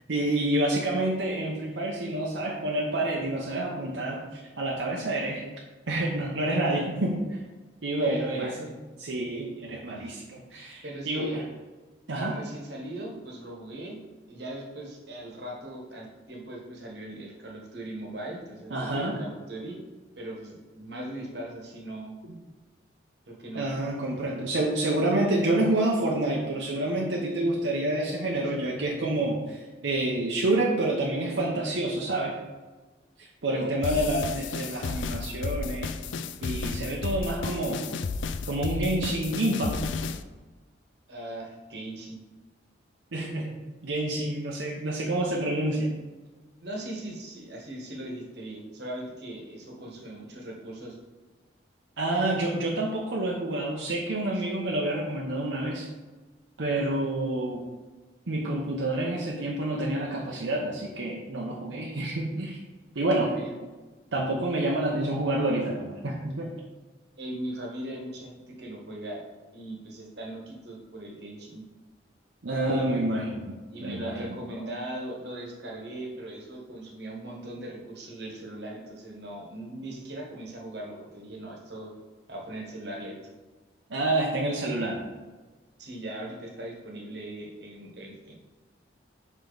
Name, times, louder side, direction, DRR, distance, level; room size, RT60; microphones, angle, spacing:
voice 1, 0.1-5.5 5.9-7.4 7.8-8.7 9.0-11.4 12.1-12.4 18.7-19.1 23.5-32.4 33.2-36.0 36.4-37.9 38.5-39.8 43.1-43.5 43.8-45.9 52.0-55.9 56.6-57.6 58.3-62.6 62.9-63.4 64.1-66.5 72.4-73.6 73.8-74.2 83.9-85.0, right 1 dB, 85° right, -2 dB, 0.8 m, -28 dB
voice 2, 8.0-8.7 10.0-10.2 10.8-11.4 12.3-14.0 14.3-19.8 20.2-22.1 23.3-23.7 33.5-34.1 41.1-42.2 46.6-51.0 54.3-54.4 63.1-63.6 67.2-69.2 69.5-71.6 73.7-81.9 82.3-83.2 85.8-88.3, right 1 dB, 65° right, -1 dB, 1.3 m, -39 dB
sound 1, 33.8-40.2, left 4 dB, 85° left, 0.4 m, -33 dB
5.6 x 5.0 x 4.0 m, 1.3 s
head